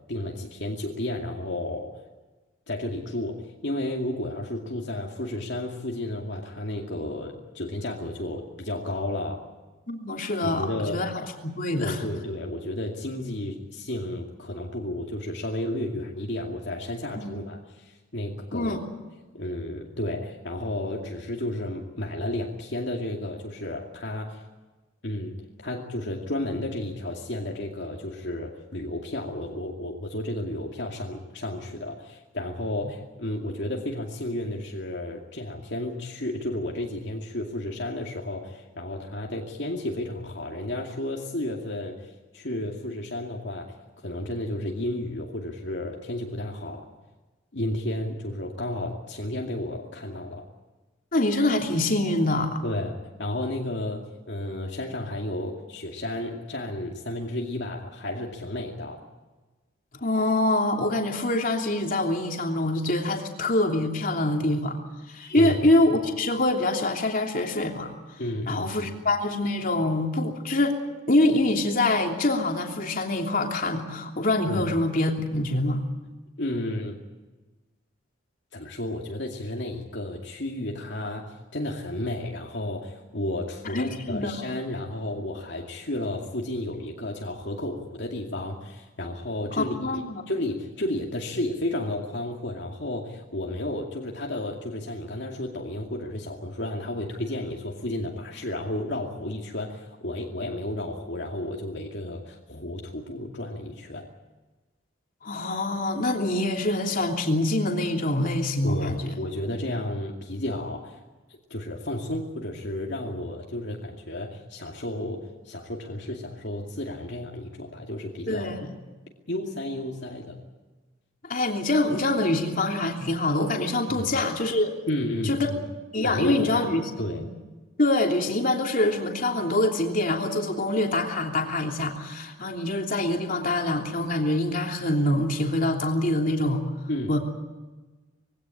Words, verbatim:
订了几天酒店，然后在这里住。因为如果要是住在富士山附近的话，它那个酒店价格就比较高了。嗯，是的，我觉我觉得还得，挺贵的。对对对，我觉得经济性可能不如就是稍微略远一点，我在山下住嘛，那个，嗯，嗯，对，然后只是就是买了两天的这个，就是它，嗯，它就是专门的这一条线的这个就是旅游票，我我我我做这个旅游票上上去的，然后嗯，我觉得非常幸运的是这两天去，就是我这几天去富士山的时候。然后它的天气非常好，人家说四月份去富士山的话，可能真的就是阴雨或者是天气不太好，阴天，就是刚好晴天被我看到了。那你真的还挺幸运的。对，然后那个嗯，山上还有雪山占三分之一吧，还是挺美的。哦，我感觉富士山其实一直在我印象中，我就觉得它是特别漂亮的地方，因为因为我平时会比较喜欢山山水水嘛，然后嗯富士山就是那种不就是因为因为你是在正好在富士山那一块儿看的，我不知道你会有什么嗯别的感觉吗？嗯，怎么说？我觉得其实那一个区域它真的很美。然后我除了那个是的。山，然后我还去了附近有一个叫河口湖的地方。然后这里这里这里的视野非常的宽阔。然后我没有就是它的就是像你刚才说抖音或者是小红书上，它会推荐你坐附近的巴士，然后绕湖一圈。我也我也没有绕湖，然后我就围着湖徒步转了一圈。哦，那你也是很喜欢平静的那一种类型，我感对，觉。我觉得这样比较就是放松，或者是让我就是感觉享受享受城市、享受自然这样一种吧，就是比较对，悠哉悠哉的。哎，你这样你这样的旅行方式还挺好的，我感觉像度嗯假，就是就跟嗯嗯，一样，因为你知蛮有的。道旅行，对，对，旅行一般都是什么挑很多个景点，然后做做攻略，打卡打卡一下，然后你就是在一个地方待了两天，我感觉应该很能体会到当地的那种文嗯。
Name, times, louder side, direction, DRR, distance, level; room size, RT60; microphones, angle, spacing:
voice 1, 0.1-1.9 2.7-9.4 10.4-11.0 11.8-18.7 19.3-24.4 25.0-43.7 44.0-46.9 47.5-50.5 52.6-59.0 65.4-65.6 68.2-69.0 74.5-74.7 76.4-77.0 78.5-104.1 108.6-111.0 111.5-118.5 119.3-120.4 123.9-124.1 124.9-125.6 126.0-126.7 127.0-127.3 136.9-137.2, left 1 dB, 60° left, 0 dB, 2.5 m, -32 dB
voice 2, 9.9-11.1 11.4-12.0 17.1-17.3 18.5-18.8 51.1-52.6 60.0-64.8 65.1-67.9 68.5-70.8 71.1-75.8 83.7-84.4 89.5-90.2 105.2-109.2 118.3-118.7 121.3-124.7 125.2-125.5 125.9-126.8 127.2-127.3 127.8-136.6 137.1-137.2, left 2 dB, 45° left, 2 dB, 3.1 m, -25 dB
22.0 x 17.0 x 10.0 m, 1.2 s
head